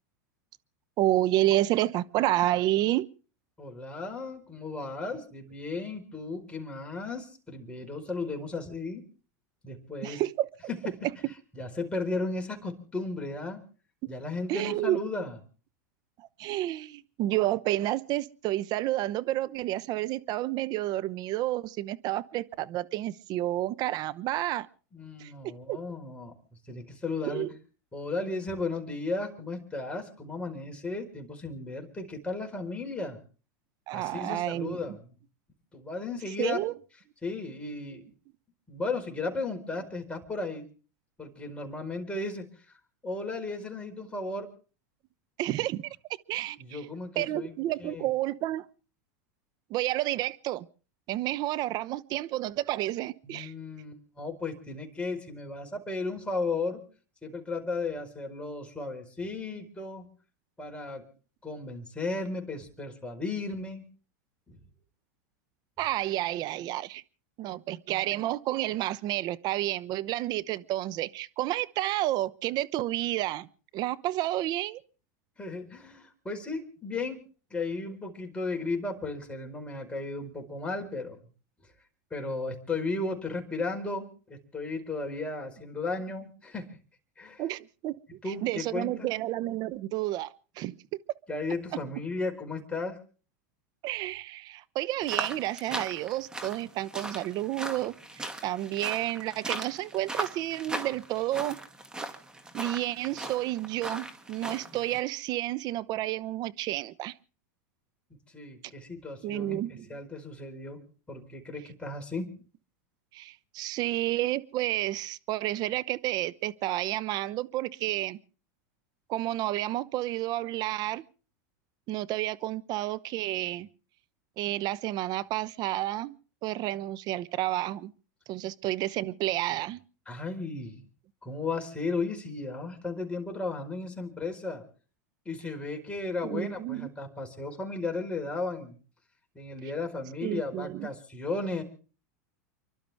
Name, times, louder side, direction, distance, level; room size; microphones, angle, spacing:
voice 1, 1.0-3.1 10.0-10.5 14.5-15.0 16.2-24.7 25.2-25.3 25.7-25.8 27.2-27.5 33.9-34.8 36.4-36.7 45.4-45.9 46.3-46.8 47.1-48.7 49.7-50.7 51.1-53.5 65.8-67.0 67.4-74.8 87.4-90.7 93.8-101.6 102.5-107.1 109.2-109.9 113.1-118.2 119.1-121.0 121.9-123.7 124.4-126.2 126.4-127.9 128.3-129.8 136.2-136.9 140.2-140.9, right 15 dB, 45° right, 0.9 m, -30 dB
voice 2, 3.6-9.1 9.6-10.2 10.7-11.0 11.5-13.6 14.1-15.4 24.9-26.3 26.7-27.5 27.9-33.2 33.9-35.1 35.7-36.6 37.2-38.1 38.7-40.7 41.2-42.8 43.0-44.5 45.5-45.6 46.6-48.1 53.2-56.8 57.2-60.1 60.6-61.0 61.4-63.8 64.5-64.6 75.4-77.2 77.5-81.2 82.1-86.7 87.2-87.4 88.2-89.1 91.3-93.0 108.3-109.6 109.9-110.8 111.1-112.4 130.1-130.8 131.2-134.6 135.2-138.8 139.3-141.6, left 3 dB, 10° left, 4.7 m, -35 dB
sound 1, 95.0-105.0, right 2 dB, 10° right, 2.2 m, -39 dB
29.5 x 12.0 x 3.5 m
hypercardioid pair, 110°, 9 cm